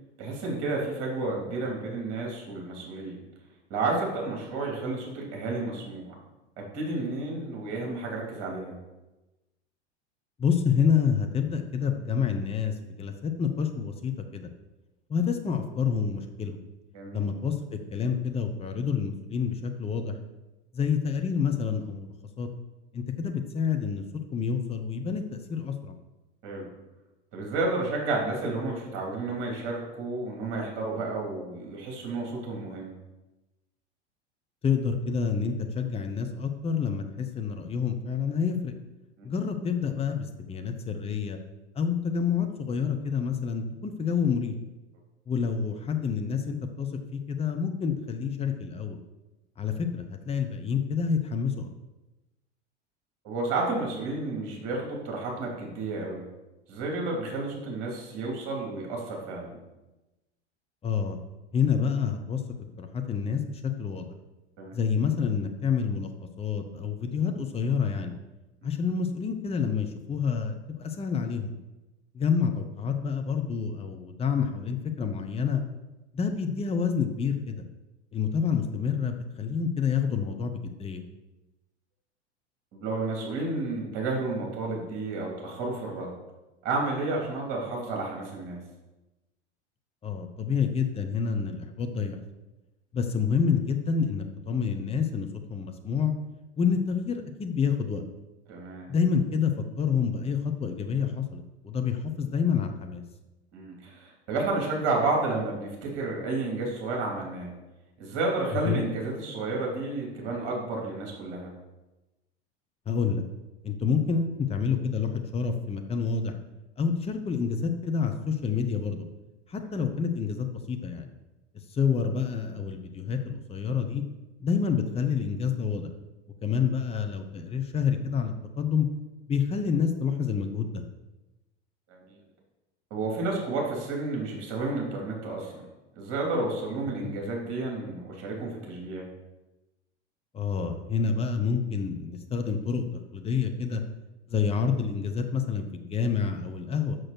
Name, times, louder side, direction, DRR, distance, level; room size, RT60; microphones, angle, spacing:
voice 1, 0.2-3.2 3.7-6.1 6.7-8.8 16.9-17.3 26.4-26.7 27.3-32.9 39.2-39.3 53.2-56.2 56.7-59.6 64.6-64.7 82.7-86.1 86.6-88.6 98.5-98.9 103.5-107.5 108.0-111.5 131.9-132.2 132.9-135.6 135.9-139.1, right 3 dB, 45° right, -1 dB, 3.2 m, -31 dB
voice 2, 10.4-14.5 15.1-16.6 17.1-17.6 17.9-20.1 20.7-22.1 22.4-22.5 22.9-24.0 24.3-26.0 34.6-38.7 39.2-41.4 41.8-44.6 45.3-49.0 49.6-51.7 60.8-61.2 61.5-62.4 62.8-64.1 64.7-66.1 66.4-68.1 68.6-71.5 72.1-75.6 76.1-77.6 78.1-81.0 90.0-92.2 92.9-96.1 96.6-98.0 98.9-103.0 108.5-108.8 112.9-113.2 113.6-116.3 116.8-119.1 119.5-121.1 121.7-124.0 124.4-125.9 126.4-128.9 129.3-130.8 137.0-137.1 140.3-142.8 143.1-143.8 144.3-147.0, left 6 dB, 15° left, 6 dB, 0.8 m, -28 dB
6.4 x 6.3 x 6.0 m, 1.0 s
figure-of-eight pair, 80°, 34 cm